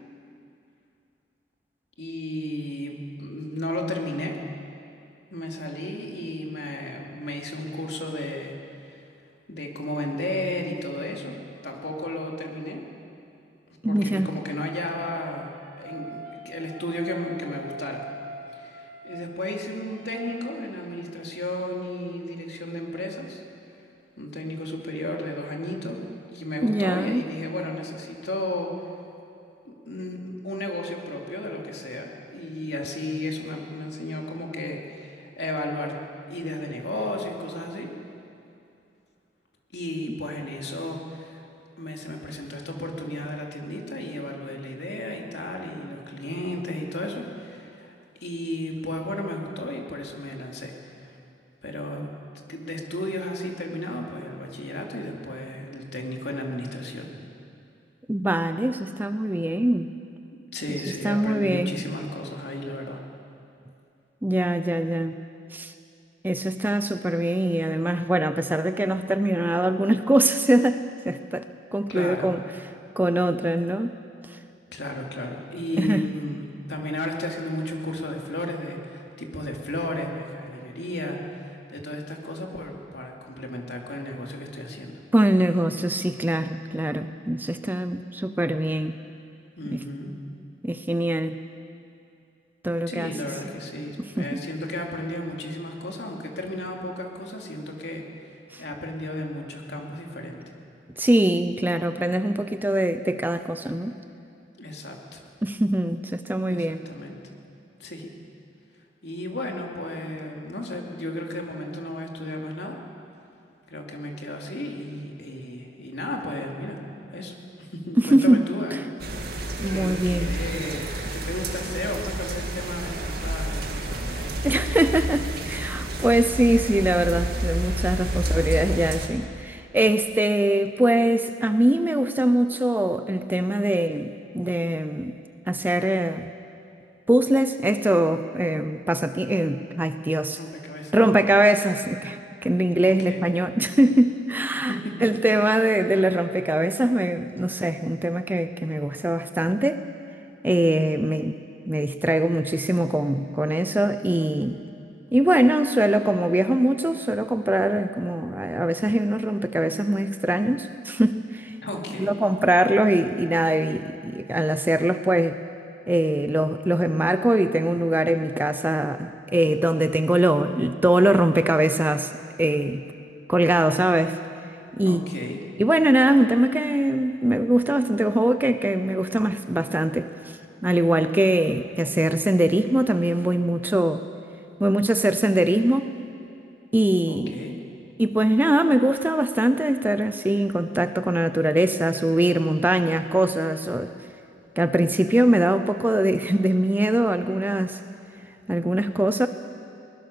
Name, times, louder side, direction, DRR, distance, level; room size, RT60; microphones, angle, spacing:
voice 1, 2.0-4.4 5.3-9.1 9.5-11.4 11.6-12.8 13.9-15.5 15.8-18.1 18.5-23.4 24.2-28.7 29.6-36.0 36.3-37.9 39.7-41.5 41.8-47.9 48.2-51.2 51.6-52.1 52.5-57.1 60.3-63.0 71.9-72.3 74.7-85.0 89.6-90.1 92.9-100.4 104.6-105.2 106.5-107.2 107.8-108.1 109.0-112.8 113.7-116.8 117.1-119.2 119.7-124.6 128.2-128.8 140.4-141.0 142.8-143.3 144.7-144.9 161.6-162.1 174.8-175.4 187.1-187.6, left 1 dB, 70° left, 1 dB, 2.8 m, -33 dB
sound 1, 11.4-13.0 14.2-23.3, right 1 dB, 90° right, 3.5 m, -44 dB
voice 2, 13.8-14.3 26.6-27.2 58.1-59.9 60.9-61.8 64.2-65.2 65.5-65.7 66.2-72.4 73.0-73.9 75.8-76.0 85.1-89.0 89.7-89.8 90.6-91.4 92.6-93.1 94.0-94.4 98.5-98.6 101.0-104.0 105.4-106.8 118.0-118.5 119.6-120.3 124.4-135.2 135.5-136.3 137.1-140.4 140.9-149.8 150.4-151.4 151.7-154.6 155.1-161.5 162.0-165.4 165.9-172.1 172.4-172.8 173.3-174.2 174.7-175.0 175.6-180.1 180.6-184.0 184.6-185.9 186.7-187.4 188.0-193.9 194.6-197.8 198.5-199.3, right 1 dB, 10° right, 10 dB, 0.6 m, -22 dB
sound 2, 119.0-129.1, right 1 dB, 60° right, 2.1 m, -29 dB
22.0 x 20.0 x 6.9 m, 2.6 s
head